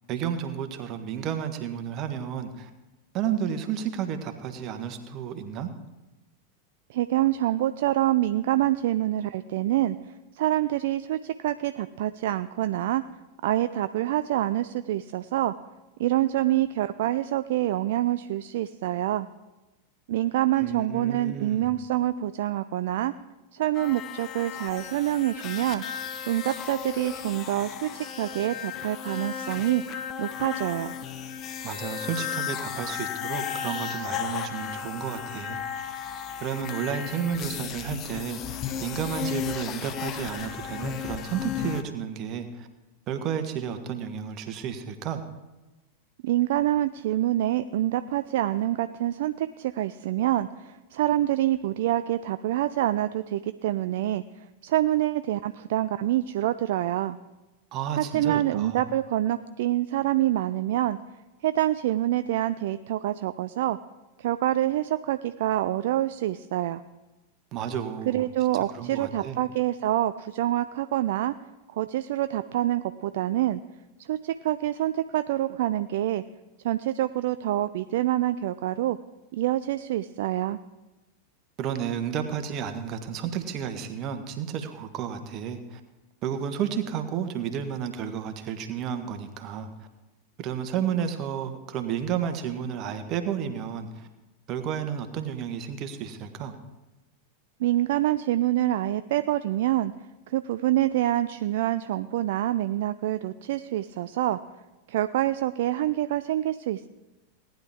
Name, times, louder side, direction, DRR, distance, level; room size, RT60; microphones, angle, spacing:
voice 1, 0.1-2.7 3.1-5.7 20.6-21.7 31.6-35.8 36.4-42.7 43.1-45.2 57.7-58.9 67.5-68.2 68.5-69.4 81.6-85.8 86.2-89.9 90.4-94.1 94.5-96.5, right 8 dB, 35° right, 7 dB, 1.4 m, -32 dB
voice 2, 6.9-13.0 13.4-15.5 16.0-19.3 20.1-23.1 23.5-25.8 26.3-29.8 30.2-31.0 46.2-57.2 57.9-61.0 61.4-63.8 64.2-66.8 68.1-71.4 71.7-73.6 74.1-76.2 76.6-79.0 79.3-80.6 97.6-99.9 100.3-104.4 104.9-106.9, right 14 dB, 55° right, 12 dB, 0.4 m, -26 dB
sound 1, 23.7-41.8, left 8 dB, 30° left, 0.9 m, -35 dB
18.5 x 10.5 x 3.6 m, 1.1 s
figure-of-eight pair, 90°, 0 cm